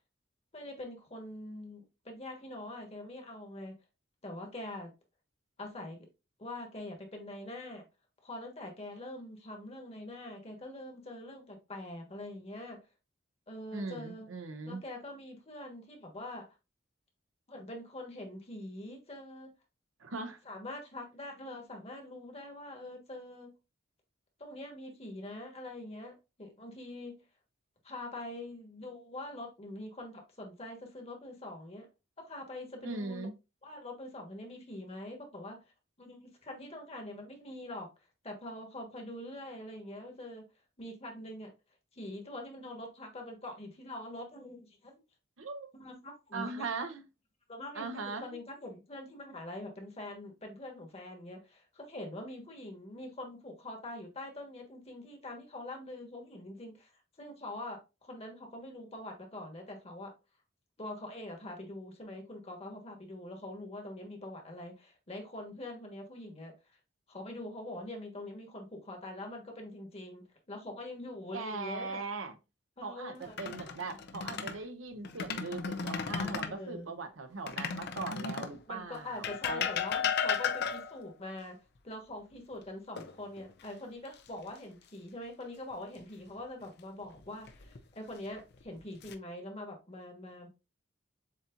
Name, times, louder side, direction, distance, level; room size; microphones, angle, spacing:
voice 1, 0.5-3.7 4.2-4.9 5.6-6.0 6.4-7.9 8.2-12.8 13.5-14.3 14.6-16.5 17.5-19.5 20.4-23.5 24.4-27.2 27.8-31.9 32.2-33.3 33.6-35.6 36.0-37.9 38.2-40.4 40.8-41.5 41.9-44.9 45.7-46.7 47.5-56.9 57.2-60.1 60.8-66.5 67.1-72.0 72.8-73.3 76.6-76.9 78.7-81.6 81.8-90.5, left 1 dB, 30° left, 1.3 m, -44 dB
voice 2, 13.7-14.8 20.0-20.4 32.8-33.3 45.4-45.7 46.3-47.0 47.7-48.4 71.3-72.3 72.8-79.7, right 3 dB, 80° right, 0.8 m, -40 dB
sound 1, 73.2-74.6 75.0-76.6 77.5-78.6 79.2-81.0 83.0-83.6 84.0-84.3 87.2-87.8 88.5-89.1, left 6 dB, 55° left, 0.6 m, -35 dB
7.3 x 2.9 x 2.5 m
head